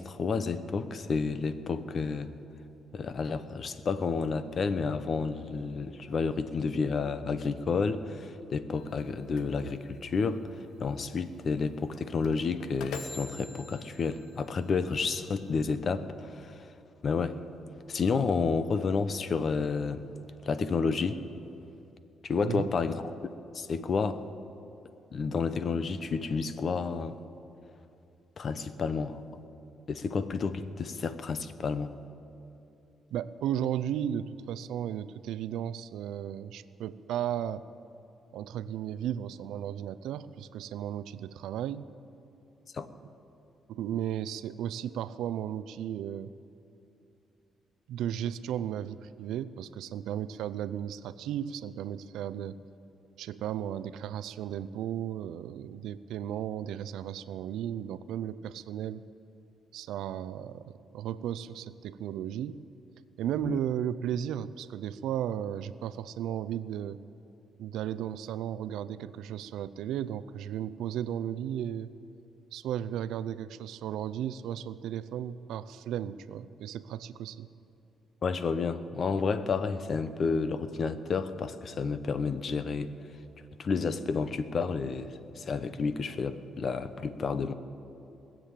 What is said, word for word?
Trois époques, c'est l'époque, euh, euh, alors je sais pas comment on l'appelle, mais avant, le- tu vois, le rythme de vie euh, agricole, l'époque ag- de l'agriculture, et ensuite euh, l'époque technologique, et c'est notre époque actuelle. Après, peut-être je saute des étapes, mais ouais. Sinon, en revenant sur euh, la technologie, tu vois, toi, par exemple, c'est quoi, dans la technologie, tu utilises quoi principalement? Et c'est quoi plutôt qui te sert principalement? Bah, aujourd'hui, de toute façon et de toute évidence, euh, je peux pas, entre guillemets, vivre sans mon ordinateur, puisque c'est mon outil de travail, Ça. mais c'est aussi parfois mon outil euh, de gestion de ma vie privée, parce que ça me permet de faire de l'administratif, ça me permet de faire de, je sais pas moi, déclaration d'impôts, euh, des paiements, des réservations en ligne, donc même le personnel, ça repose sur cette technologie. Et même le, le plaisir, parce que des fois, euh, j'ai pas forcément envie de d'aller dans le salon regarder quelque chose sur la télé, donc je vais me poser dans le lit et soit je vais regarder quelque chose sur l'ordi, soit sur le téléphone par flemme, tu vois. Et c'est pratique aussi. Ouais, je vois bien. En vrai, pareil, c'est un peu l'ordinateur parce que ça me permet de gérer tu vois, tous les aspects dont tu parles et c'est avec lui que je fais la, la plupart de mon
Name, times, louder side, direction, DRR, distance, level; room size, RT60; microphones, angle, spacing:
voice 1, 0.0-2.3 2.9-10.4 10.8-16.6 17.0-17.4 17.9-20.0 20.5-21.2 22.2-22.9 23.2-24.2 25.1-27.2 28.4-29.2 29.9-31.9 42.7-42.9 63.4-63.6 78.2-82.9 83.6-85.1 85.4-87.5, left 5 dB, 45° left, 12 dB, 0.8 m, -30 dB
sound 1, 8.7-15.8, left 4 dB, 80° left, 0.9 m, -48 dB
voice 2, 33.1-37.6 38.3-41.8 43.7-46.3 47.9-52.6 53.2-59.0 59.7-62.6 63.2-67.0 67.6-71.9 72.5-77.5, right 10 dB, 85° right, 15 dB, 0.4 m, -35 dB
20.0 x 7.5 x 8.4 m, 2.8 s
cardioid pair, 105°, 0 cm